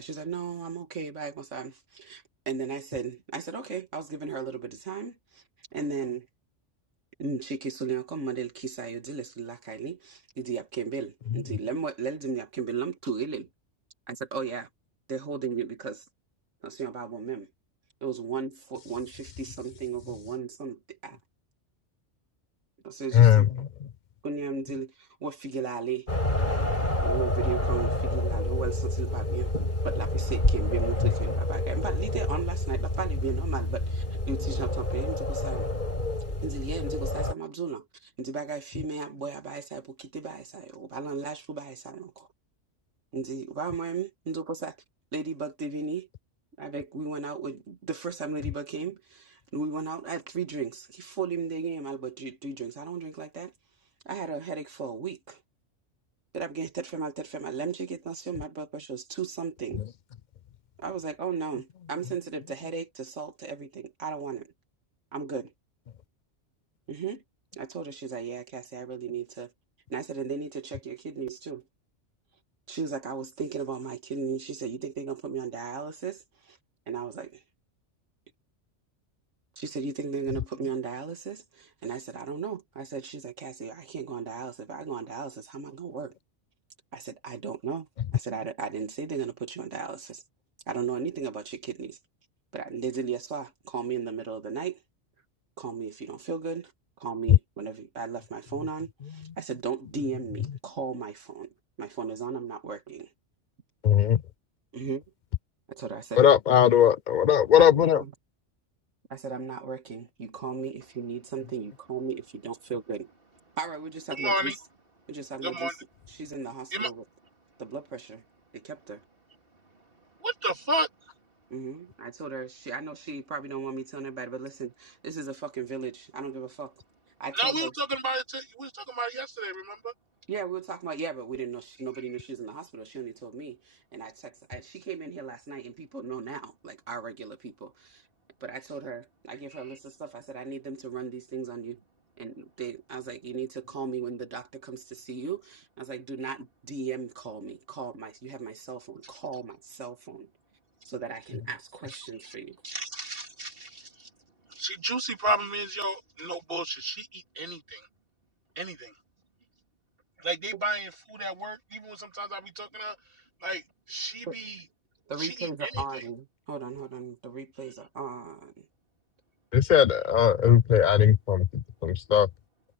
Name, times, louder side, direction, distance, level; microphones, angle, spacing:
voice 1, 0.0-5.4 5.7-6.3 7.2-13.5 14.1-14.7 15.1-16.1 16.6-17.5 18.0-21.2 22.8-23.5 24.2-26.1 27.0-29.5 29.8-35.7 36.4-42.3 43.1-44.8 45.1-46.1 46.6-53.5 54.1-55.4 56.3-59.8 60.8-64.5 65.1-65.5 66.9-67.2 67.5-69.5 69.9-71.6 72.7-76.6 76.9-77.4 79.6-86.2 86.9-90.2 90.7-92.0 92.5-94.8 95.6-96.7 97.0-101.5 101.8-103.1 104.7-105.0 105.7-106.3 107.6-107.7 107.9-108.1 109.1-113.1 113.6-114.5 115.1-115.8 116.1-117.0 117.6-118.2 118.5-119.0 121.5-126.7 127.2-127.7 130.3-138.0 138.4-141.8 142.2-150.3 150.8-152.6 164.3-164.4 165.1-168.5, right 5 dB, 85° right, 2.1 m, -36 dB
voice 2, 23.1-23.7 97.3-97.4 103.8-104.2 106.2-108.0 169.5-172.3, left 9 dB, 60° left, 0.5 m, -19 dB
sound 1, 26.1-37.3, left 1 dB, 40° left, 5.8 m, -28 dB
voice 3, 114.1-114.6 115.4-115.8 116.7-116.9 120.2-120.9 127.3-129.9 139.5-139.8 152.2-152.3 152.6-154.1 154.5-157.9 158.6-158.9 160.2-163.0 163.4-164.6 165.2-166.0, right 2 dB, 50° right, 2.6 m, -32 dB
omnidirectional pair, 1.2 m